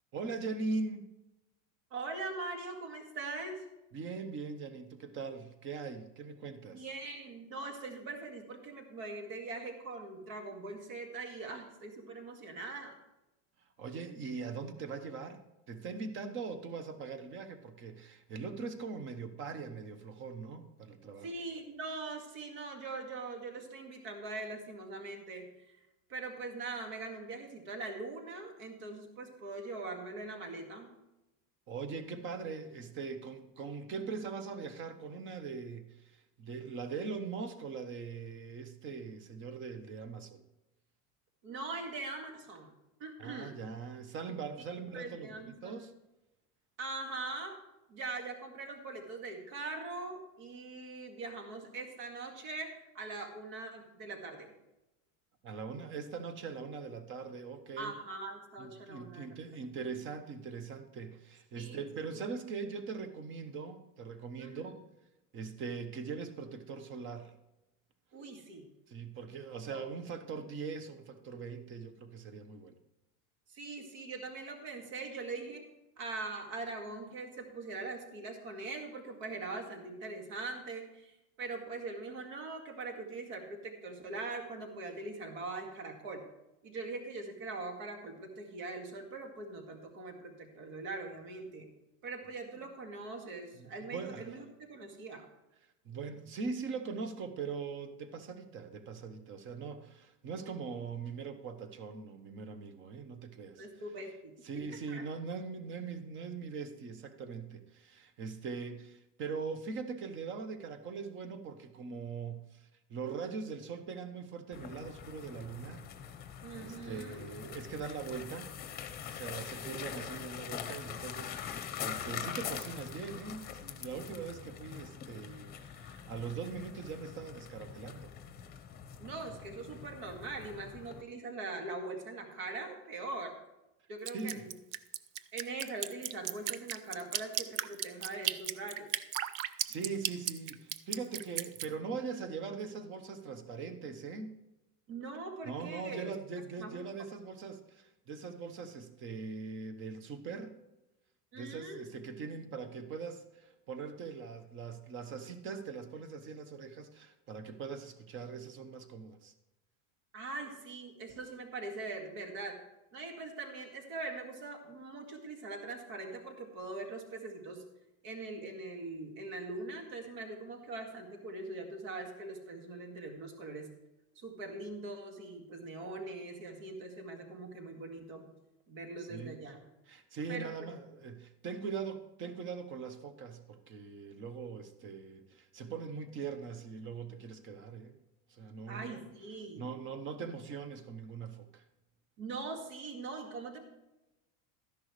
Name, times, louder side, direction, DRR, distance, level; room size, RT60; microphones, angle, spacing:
voice 1, 0.1-1.1 3.9-6.8 13.8-21.3 31.7-40.4 43.2-45.9 55.4-57.9 58.6-64.8 65.3-67.3 68.9-72.7 93.6-94.3 95.8-103.7 104.4-115.8 116.6-118.5 119.1-128.1 134.1-134.4 139.7-144.4 145.4-150.5 151.3-159.3 179.0-179.4 179.9-187.9 188.3-189.0 189.6-191.6, right 5 dB, 30° right, 10 dB, 1.0 m, -41 dB
voice 2, 1.9-3.7 6.7-13.0 21.2-25.8 26.1-30.9 41.4-42.7 43.0-43.6 44.9-45.8 46.8-47.6 47.9-54.5 57.8-59.4 61.6-62.2 64.4-64.7 68.1-68.7 69.7-69.8 73.5-75.6 76.0-86.2 86.6-91.7 92.0-95.3 103.6-105.1 116.4-117.2 119.5-119.7 129.0-133.3 133.9-134.5 135.3-139.0 144.9-146.1 146.6-146.9 151.3-151.8 160.1-162.6 162.9-167.6 168.0-173.7 174.2-178.3 178.7-179.6 180.3-180.7 188.7-189.7 192.2-193.6, right 3 dB, 60° right, 3 dB, 2.2 m, -42 dB
sound 1, 114.5-131.0, left 8 dB, 25° left, 0.9 m, -44 dB
Drip, 134.1-141.7, right 12 dB, 80° right, 0.7 m, -35 dB
13.0 x 10.5 x 3.2 m, 0.96 s
cardioid pair, 160°, 39 cm